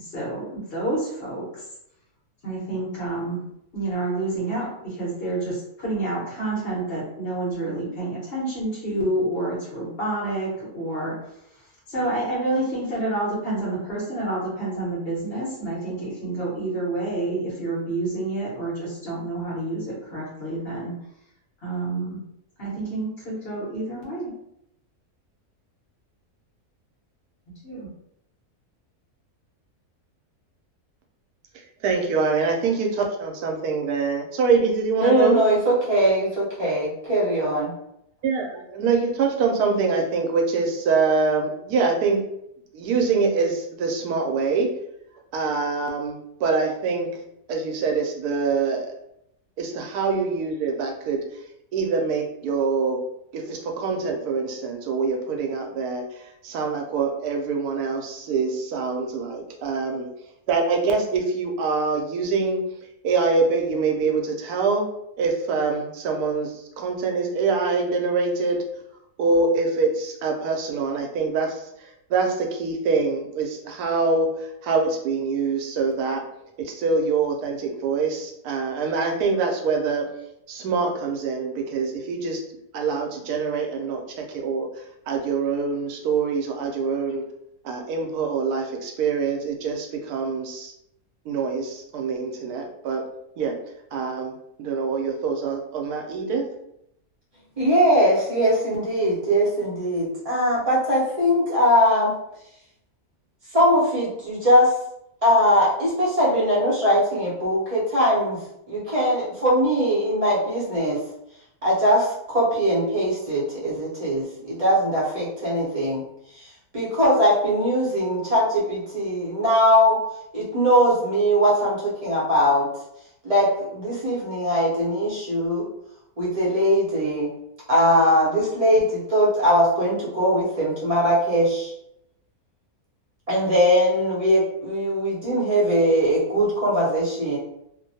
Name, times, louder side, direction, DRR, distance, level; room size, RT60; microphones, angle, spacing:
voice 1, 0.1-1.4 2.4-3.4 3.7-11.1 11.9-20.9 21.6-22.2 22.6-24.3 27.6-27.9, right 2 dB, 45° left, -6 dB, 1.1 m, -28 dB
voice 2, 31.8-35.4 38.2-42.2 42.7-44.7 45.3-47.1 47.5-48.9 49.6-51.2 51.7-53.0 53.3-60.1 60.5-62.6 63.0-64.9 65.2-68.6 69.2-76.2 76.6-80.1 80.5-82.4 82.7-84.7 85.1-87.2 87.6-90.7 91.3-93.0 93.4-93.6 93.9-94.3 94.6-96.5, right 4 dB, 80° right, 2 dB, 1.1 m, -24 dB
voice 3, 35.0-37.7 97.6-102.1 103.5-104.7 105.2-108.4 108.7-111.0 111.6-116.0 116.7-120.0 120.3-122.7 123.2-125.6 126.2-127.3 127.7-131.7 133.3-137.4, equal, 35° right, -7 dB, 0.7 m, -21 dB
2.8 x 2.2 x 2.7 m, 0.79 s
omnidirectional pair, 1.6 m